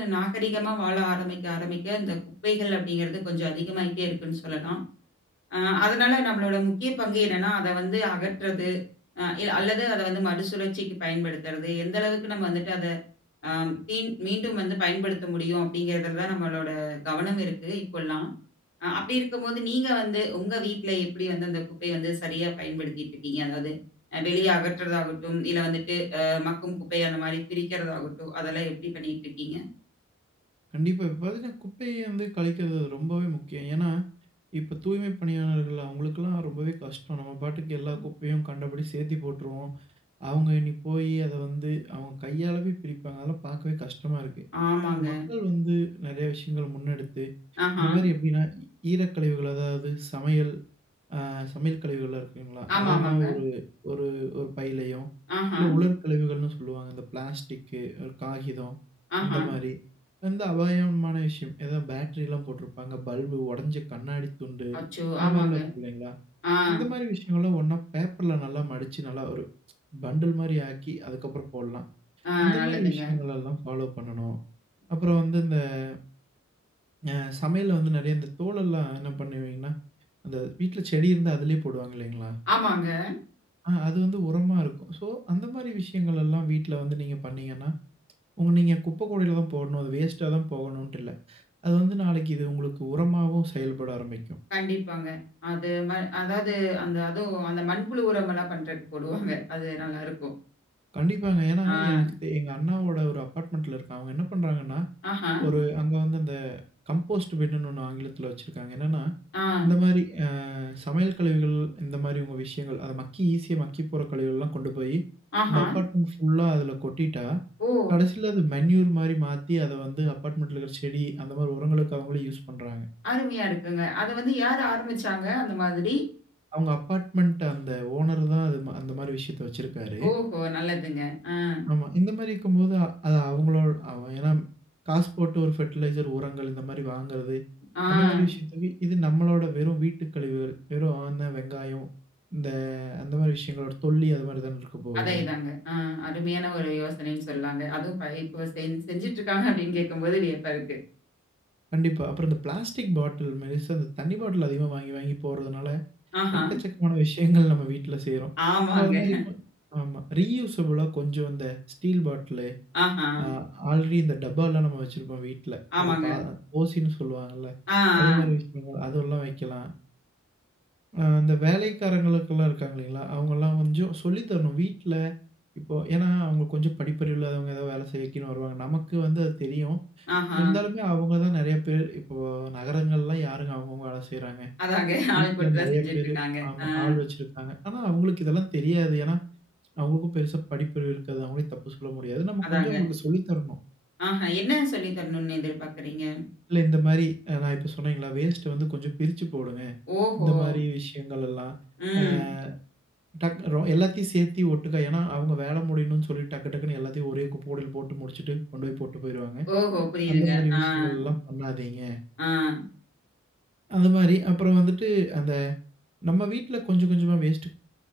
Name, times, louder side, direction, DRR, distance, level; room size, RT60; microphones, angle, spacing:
voice 1, 0.0-2.2 2.4-4.8 5.5-8.8 9.2-13.0 13.4-18.3 18.8-23.8 24.1-29.7 37.9-38.0 44.5-45.3 47.6-48.0 52.7-53.4 55.3-55.8 59.1-59.5 64.7-65.7 66.4-66.9 72.2-73.1 82.5-83.2 94.5-100.3 101.6-102.1 105.0-105.5 109.3-109.7 115.3-115.8 117.6-118.0 123.0-126.1 130.0-131.7 137.7-138.3 144.9-150.8 156.1-156.6 158.4-159.2 162.7-163.3 165.7-166.2 167.7-168.3 180.1-180.6 184.6-187.0 192.4-192.9 194.0-196.2 199.9-200.6 201.8-202.3 209.5-211.0 212.2-212.7, left 2 dB, 60° left, -1 dB, 2.4 m, -27 dB
voice 2, 30.7-34.0 34.5-39.7 40.2-44.3 44.9-47.3 47.8-50.6 51.1-55.1 55.6-58.8 59.2-59.8 60.2-64.8 65.2-66.2 66.7-69.5 69.9-71.8 72.4-74.4 74.9-76.0 77.0-79.8 80.2-82.4 83.6-87.8 88.4-94.2 100.9-104.9 105.4-106.6 106.9-109.1 109.6-115.0 115.5-117.4 117.9-122.9 126.5-130.1 131.7-134.5 134.9-137.4 137.9-141.9 142.3-145.2 151.7-155.8 156.3-156.4 156.8-158.3 158.7-159.2 159.7-162.6 163.2-167.5 168.0-169.7 170.9-175.1 175.6-179.8 180.4-184.5 185.1-189.2 189.8-193.5 196.5-199.7 200.2-201.5 201.9-202.6 203.2-209.5 210.1-212.0 213.7-215.5 216.0-217.5, right 1 dB, 30° right, 5 dB, 0.6 m, -27 dB
7.2 x 6.1 x 2.2 m, 0.39 s
head